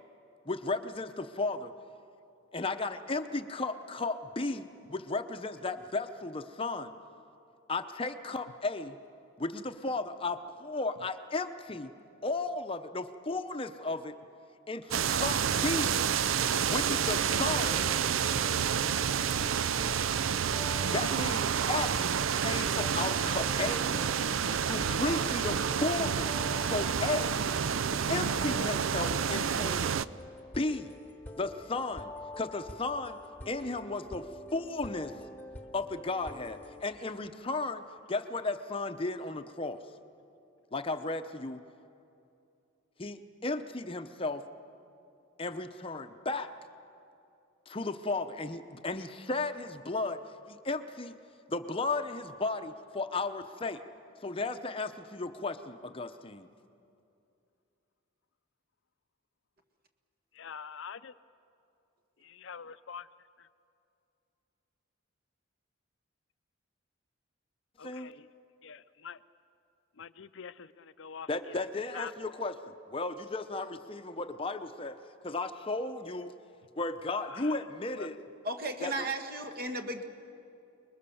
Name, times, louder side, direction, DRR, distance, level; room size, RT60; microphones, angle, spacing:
voice 1, 0.5-1.7 2.5-6.9 7.7-9.0 9.4-11.9 12.2-14.1 14.7-16.0 16.5-17.9 20.9-21.9 22.4-23.9 24.6-26.3 26.6-27.4 28.1-29.9 30.5-30.9 31.4-32.1 32.4-33.2 33.5-34.3 34.5-35.1 35.7-37.8 38.1-39.8 40.7-41.6 43.0-44.4 45.4-46.5 47.7-50.2 50.5-51.2 51.5-53.8 54.2-56.5 67.8-68.1 71.3-76.3 76.8-78.2 78.8-79.1, left 3 dB, 25° left, 8 dB, 0.7 m, -34 dB
sound 1, 14.9-30.1, right 7 dB, 80° right, 0.5 m, -29 dB
sound 2, 17.1-36.9, left 1 dB, 10° left, 1.2 m, -46 dB
voice 2, 60.3-61.2 62.2-63.1 63.4-63.5 67.8-68.3 68.6-69.2 70.0-71.6 71.9-72.1 77.1-77.6 77.9-78.1, left 6 dB, 65° left, 13 dB, 0.5 m, -45 dB
voice 3, 78.4-80.0, right 2 dB, 45° right, 5 dB, 1.7 m, -35 dB
29.5 x 21.0 x 7.0 m, 2.6 s
head